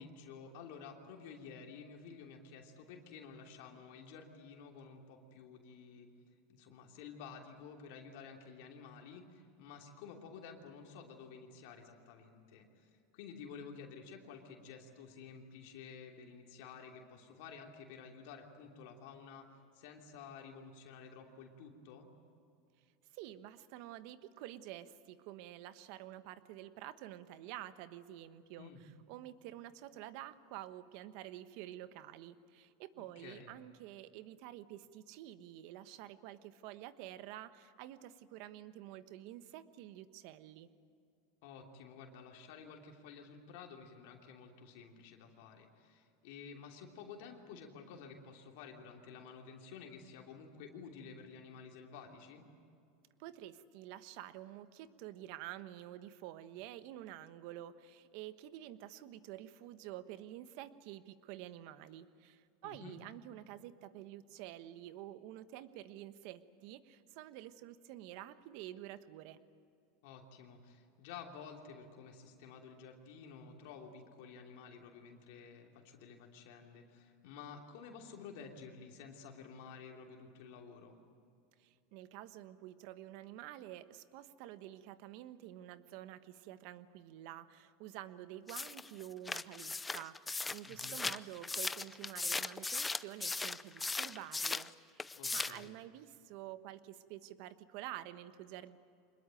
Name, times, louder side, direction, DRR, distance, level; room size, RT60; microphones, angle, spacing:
voice 1, 0.0-6.1 6.5-22.1 28.6-28.8 33.1-33.5 41.4-52.4 62.6-63.0 70.0-81.0 90.6-91.0 95.1-95.7, left 6 dB, 70° left, 1 dB, 3.0 m, -52 dB
voice 2, 23.1-40.7 53.2-69.4 81.6-98.8, right 13 dB, 65° right, 12 dB, 1.2 m, -49 dB
Flipping Pages, 88.5-94.7 95.0-95.6, left 3 dB, 15° left, 0.6 m, -38 dB
25.0 x 21.0 x 9.2 m, 2.4 s
supercardioid pair, 120°, 0 cm